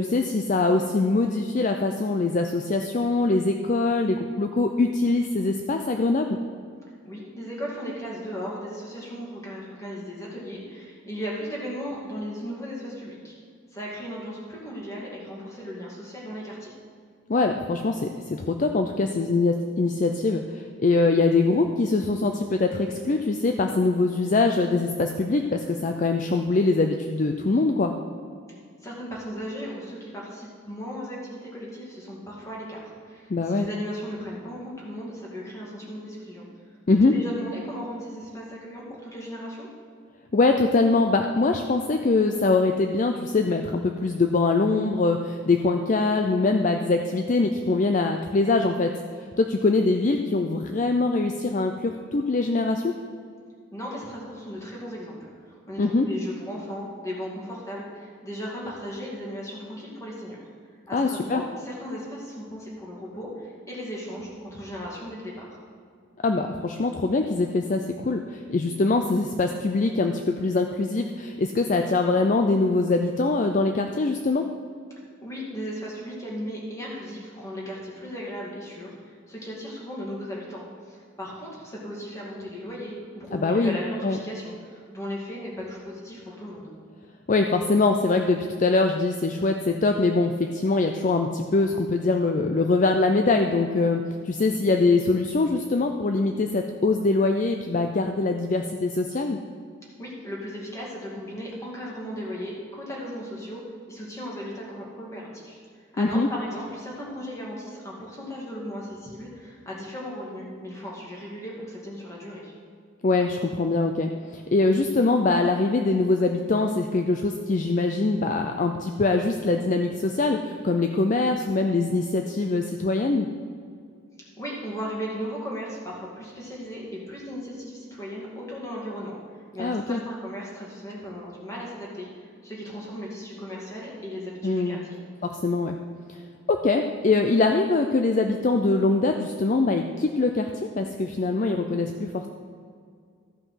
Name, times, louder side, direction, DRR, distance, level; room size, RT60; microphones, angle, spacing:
voice 1, 0.0-6.4 17.3-27.9 33.3-33.7 36.9-37.1 40.3-48.9 49.4-52.9 55.8-56.1 60.9-61.4 66.2-74.4 83.3-83.8 84.0-84.2 87.3-99.4 106.0-106.3 113.0-123.3 129.6-130.0 134.4-134.8 135.2-135.8 136.1-136.2 136.5-142.3, left 3 dB, 40° left, 5 dB, 0.4 m, -23 dB
voice 2, 7.0-13.4 13.7-16.7 28.8-36.5 37.1-39.7 53.7-60.5 60.9-65.6 75.2-86.7 100.0-103.6 103.9-105.6 105.9-112.5 124.4-129.1 129.5-132.1 132.4-134.9, equal, 15° left, -4 dB, 2.1 m, -36 dB
14.0 x 5.4 x 5.7 m, 2.1 s
head